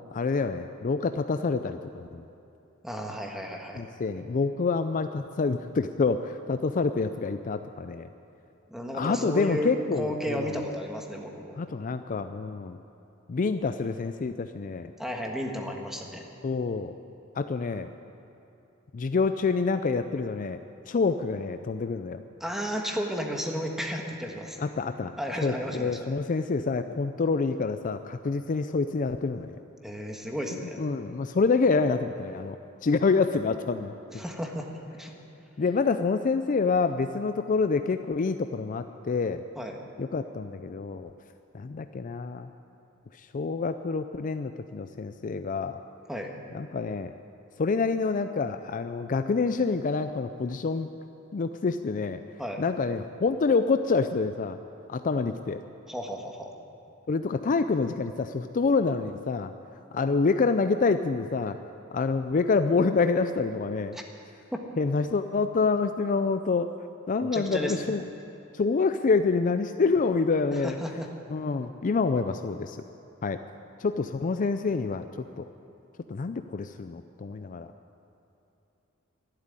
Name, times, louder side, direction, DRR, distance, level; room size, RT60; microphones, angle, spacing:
voice 1, 0.1-2.3 3.7-8.1 8.9-10.5 11.6-12.8 13.3-14.9 16.4-16.9 17.3-17.9 18.9-20.6 20.9-22.2 24.6-25.1 25.4-29.5 30.8-34.2 35.6-39.4 40.0-41.1 41.5-42.5 43.1-45.8 46.5-47.1 47.6-50.9 51.3-52.2 52.6-54.6 54.9-55.6 57.1-59.5 59.9-61.6 61.9-64.0 64.8-66.7 67.1-68.0 68.5-70.8 71.3-72.8 73.2-73.4 73.8-75.0 75.4-75.5 76.1-77.7, left 4 dB, 40° left, 9 dB, 0.4 m, -27 dB
voice 2, 2.8-3.8 8.7-9.7 10.0-11.6 15.0-16.3 22.4-24.6 25.2-26.0 29.8-30.8 34.1-34.7 35.0-35.1 39.5-39.8 46.1-46.3 52.4-52.6 55.9-56.5 63.9-64.0 64.5-64.7 67.2-67.9 70.5-71.1, equal, ahead, 1 dB, 1.5 m, -33 dB
12.5 x 11.5 x 9.9 m, 2.9 s
head